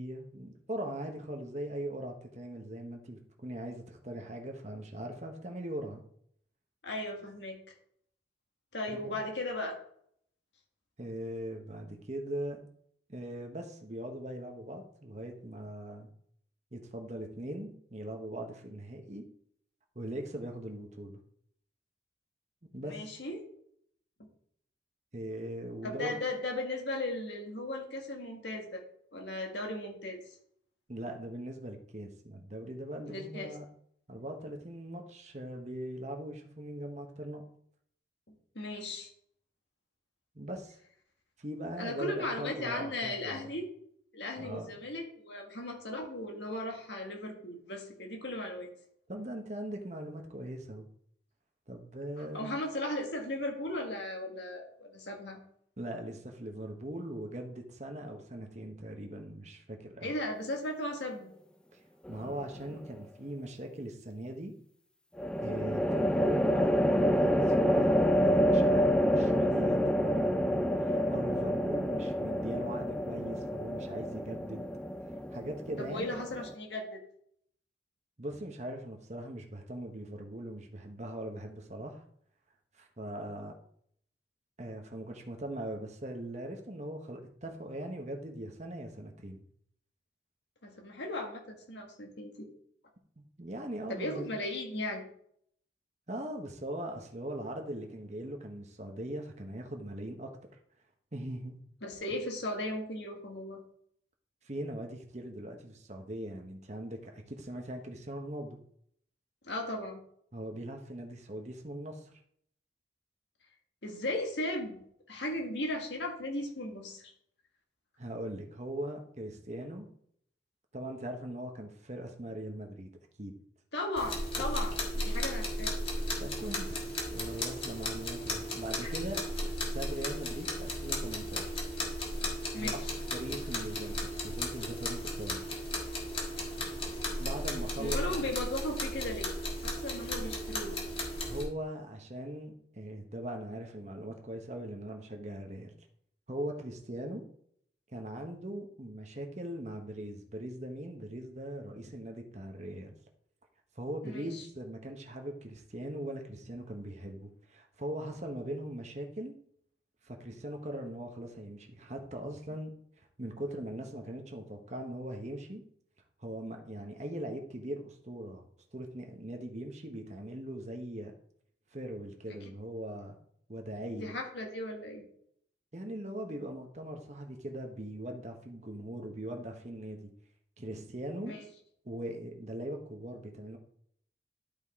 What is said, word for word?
قرعة عادي خالص، زي أي قرعة بتتعمل، زي ما انتي بتكوني عايزة تختاري حاجة فمش عارفة بتعملي قرعة. ايوه فهمك. طيب وبعد كده بقى؟ آه بعد كده آه بس بيقعدوا بقى يلعبوا بعض لغاية ما يتفضل اتنين يلعبوا بعض في النهائي، واللي يكسب ياخد البطولة بس. ماشي. آه طب ده وده. ده ده بالنسبة لل- اللي هو الكاس الممتاز ده ولا الدوري الممتاز؟ لا ده بالنسبة للكاس، ما الدوري ده بقى اللي للكاس. هو أربعة وثلاثين ماتش، آه، بيلعبوا ويشوفوا مين جمع أكتر نقط ماشي. بس. في بقى انا كل دوري أبطال معلوماتي عن أفريقيا. الاهلي الاهلي اه والزمالك ومحمد صلاح واللي هو راح ليفربول، بس كده دي كل معلوماتي. طب ده انت عندك معلومات كويسة اهو. طب هو آه، محمد صلاح لسه في ليفربول ولا ولا ولا سابها؟ لا لسه في ليفربول، وجدد سنة أو سنتين تقريبا مش فاكر ايه قوي. ده؟ بس انا سمعت إن هو سابها. ما هو عشان كان في مشاكل السنة دي، آه، في أوروبا، آه، مش عارف مش راضي يقدم ال- أو ليفربول مش مدياله عقد كويس فهو مش عايز يجدد، حاجات كده طب وايه اللي يعني. حصل عشان يجدد؟ بصي مش عارف، أنا بصراحة مش بهتم بليفربول ومش بحبها ولا بحب صلاح، ف آه، فما كنتش مهتم أوي، بس اللي عرفت إن هو خل... اتفقوا يعني وجدد يا سنة يا سنتين. طب ما حلو عامة سنة او سنتين دي. يعني اه ده بياخد بالنسبة. ملايين يعني. اه بس هو اصل هو العرض اللي كان جاي له كان من السعودية فكان هياخد ملايين اكتر. بس ايه في السعودية ممكن يروحوا هو؟ في نوادي كتير دلوقتي في السعودية، يعني انت عندك اكيد سمعتي عن كريستيانو رونالدو. اه طبعا. هو بيلعب في نادي سعودي اسمه النصر. ازاي ساب حاجة كبيرة عشان يلعب في نادي اسمه النصر؟ هقول لك هو كريستيانو، طبعا انت عارف ان هو كان في فرقة اسمها ريال مدريد اكيد. طبعا طبعا، دي حاجة انا عارفاها. طب كويس، واصلة معلوماتي بعد كده ساب ريال مدريد في ألفين وتمنتاشر، راح ماشي. فريق اسمه يوفنتوس، يوفنتوس ده فريق ايطالي. بعد ما خلص. ومالهم بيبطلوا فيه كده ليه؟ حاسة ان هما بيشتروه. هو عشان آه، ده بقى انا عارف المعلومات كويس قوي لان انا بشجع الريال. هو كريستيانو كان عنده مشاكل مع بريز. بريز ده مين؟ بريز ده رئيس النادي بتاع الريال. فهو ماشي. بريز ما كانش حابب كريستيانو ولا كريستيانو كان بيحبه، فهو حصل ما بينهم مشاكل. فكريستيانو قرر ان هو خلاص هيمشي، حتى اصلا من كتر ما الناس ما كانتش متوقعه ان هو هيمشي. هو ما يعني اي لعيب كبير اسطوره اسطوره ن- نادي بيمشي بيتعمل له زي فيرويل كده، اللي أكيد. هو دي وداعية. حفلة دي ولا ايه؟ يعني اللي هو بيبقى مؤتمر صحفي كده بيودع فيه الجمهور وبيودع فيه النادي. كريستيانو ماشي. وده اللعيبة الكبار بيتعملوا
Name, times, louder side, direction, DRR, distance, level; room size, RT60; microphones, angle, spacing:
voice 1, 0.0-6.0 8.9-9.1 11.0-12.6 13.1-16.1 16.7-19.2 19.9-21.2 22.7-23.1 25.1-26.2 30.9-33.6 34.1-37.4 40.3-40.8 41.4-43.5 44.4-44.7 49.1-50.8 51.7-52.5 55.8-60.1 61.7-61.8 62.1-64.5 65.4-74.6 75.3-76.0 78.2-82.0 82.8-83.5 84.6-89.4 93.2-94.4 96.1-100.3 101.1-101.6 104.4-108.6 110.3-112.1 118.0-119.9 120.7-122.9 123.2-123.3 126.2-129.2 129.6-131.6 132.6-132.8 133.1-135.4 137.2-138.2 141.2-145.7 146.3-147.2 147.9-152.9 153.7-159.3 160.0-162.7 163.2-165.6 166.2-168.5 168.7-171.1 171.7-173.2 173.5-174.1 175.7-180.1 180.6-181.4 181.8-183.6, right 1 dB, 40° right, 3 dB, 1.2 m, -40 dB
voice 2, 6.8-7.6 8.7-9.8 22.8-23.4 24.2-24.3 25.8-28.8 29.1-30.2 33.1-33.5 38.3-39.1 41.8-43.7 44.1-48.7 52.2-55.4 60.0-61.3 75.8-77.0 90.6-92.5 93.9-95.0 101.8-103.6 109.4-110.0 113.8-114.8 115.1-117.1 123.7-125.7 132.5-132.9 137.8-139.3 139.6-140.8 154.0-154.4 172.3-172.4 173.9-175.0 181.3-181.5, left 1 dB, 70° left, 2 dB, 1.8 m, -37 dB
sound 1, 62.1-62.6 65.2-76.5, equal, 5° left, 0.4 m, -28 dB
Ticking Timer, 124.0-141.4, left 1 dB, 30° left, 1.7 m, -35 dB
11.5 x 5.2 x 3.7 m, 0.66 s
head